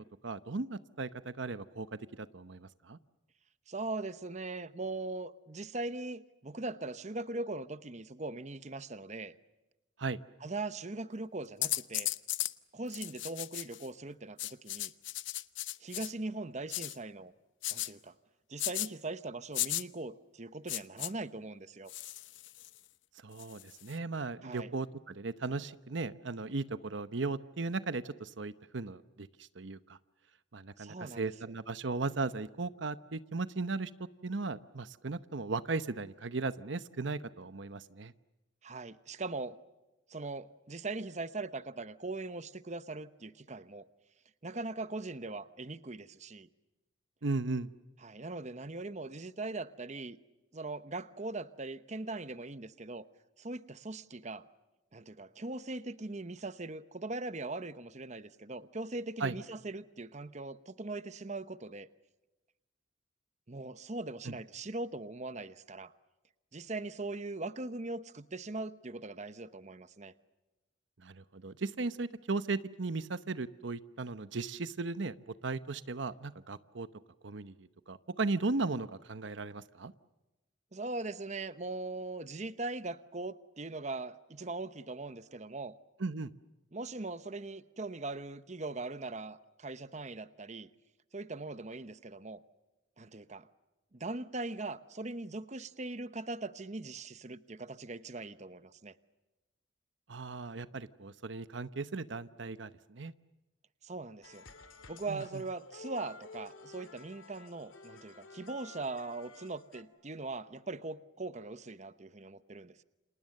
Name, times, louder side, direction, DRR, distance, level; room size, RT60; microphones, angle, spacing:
voice 1, 0.2-3.0 10.0-10.2 23.2-30.0 30.5-33.9 34.2-38.1 47.2-47.7 59.2-59.4 64.2-64.3 71.0-75.2 75.4-76.9 77.2-79.9 86.0-86.3 100.1-103.1 105.1-105.2, right 3 dB, 70° right, 14 dB, 0.9 m, -37 dB
voice 2, 3.7-9.4 10.4-12.1 12.7-14.9 15.8-17.3 17.7-18.1 18.5-21.9 24.4-24.7 30.8-31.5 38.6-39.6 40.1-43.9 44.4-46.5 48.0-50.2 50.5-53.0 53.4-54.5 54.9-61.9 63.5-65.9 66.5-70.1 80.7-85.8 86.7-90.7 91.1-92.4 93.0-93.5 93.9-98.9 103.8-104.4 104.9-112.8, right 2 dB, 35° right, 13 dB, 0.9 m, -40 dB
sound 1, 11.6-12.5 12.9-13.9 14.4-16.1 16.7-17.0 17.6-17.9 18.6-18.9 19.5-19.8 20.7-21.1 21.9-22.8 23.4-23.9, left 16 dB, 70° left, 0.9 m, -36 dB
Ale Brider, 104.2-109.8, left 4 dB, 85° left, 2.8 m, -52 dB
29.5 x 27.5 x 6.6 m, 1.1 s
head